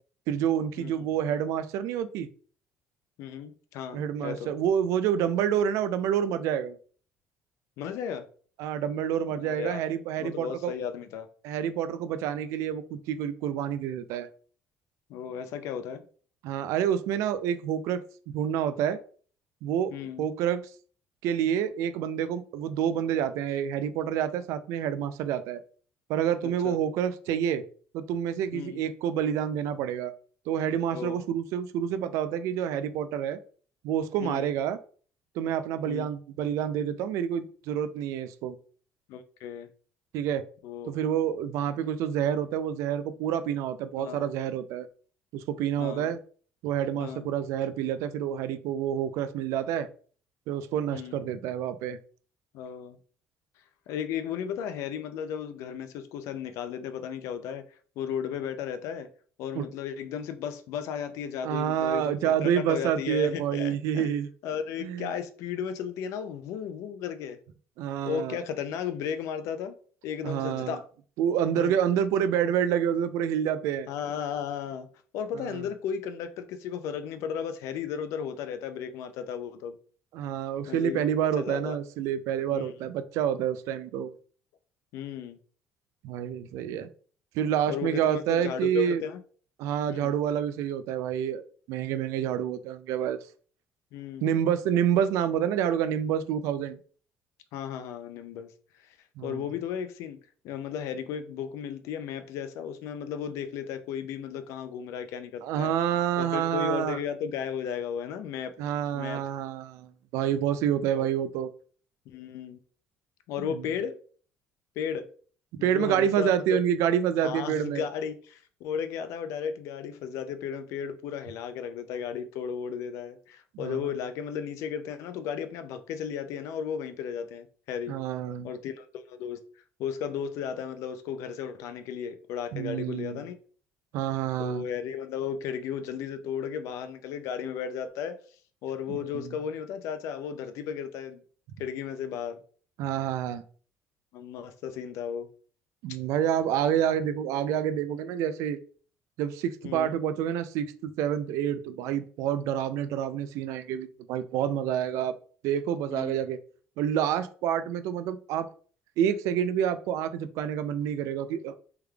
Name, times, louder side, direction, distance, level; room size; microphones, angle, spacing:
voice 1, 0.3-2.3 3.9-6.8 8.6-10.7 11.4-14.3 16.4-18.0 18.3-19.0 19.6-20.6 21.2-25.6 26.1-27.6 27.9-30.1 30.5-33.4 33.8-34.8 35.4-38.6 40.1-40.4 40.8-44.9 45.3-46.2 46.6-49.9 50.5-52.0 59.5-59.6 61.4-64.3 64.8-65.1 67.8-68.4 70.2-70.8 71.2-73.9 75.4-75.6 80.1-84.1 86.0-86.9 87.4-89.0 89.6-93.2 94.2-96.8 99.2-99.5 105.4-107.0 108.6-111.5 113.4-113.6 115.6-117.9 123.5-123.9 127.9-128.5 132.5-133.2 133.9-134.7 138.9-139.4 142.8-143.4 145.8-148.6 149.2-155.2 155.4-156.4 156.8-158.5 159.0-161.5, right 9 dB, 80° right, 0.3 m, -28 dB
voice 2, 3.2-4.5 7.8-8.3 9.3-9.8 10.2-11.3 15.1-16.0 19.9-20.3 26.4-26.8 28.5-28.8 30.9-31.2 34.2-34.5 35.8-36.1 39.1-39.7 40.6-40.9 44.0-44.3 45.8-46.1 47.0-47.3 50.9-51.2 52.5-53.0 53.9-57.6 58.0-59.1 59.4-64.1 64.4-67.4 68.0-69.8 70.0-70.9 71.6-71.7 73.9-74.9 75.1-79.8 80.7-81.0 81.4-81.8 82.5-82.7 84.9-85.4 87.7-89.2 89.9-90.1 93.9-94.3 97.5-98.5 98.8-99.0 99.2-100.2 100.4-105.7 106.2-108.5 108.9-109.2 110.9-111.1 112.1-112.6 113.3-114.0 114.8-115.1 115.6-116.6 117.2-128.0 128.4-129.4 129.8-133.4 134.4-138.2 138.6-141.2 141.6-142.4 144.1-145.3 149.6-149.9 155.9-156.2, left 8 dB, 80° left, 0.4 m, -35 dB
3.4 x 3.2 x 2.3 m
cardioid pair, 115°, 5 cm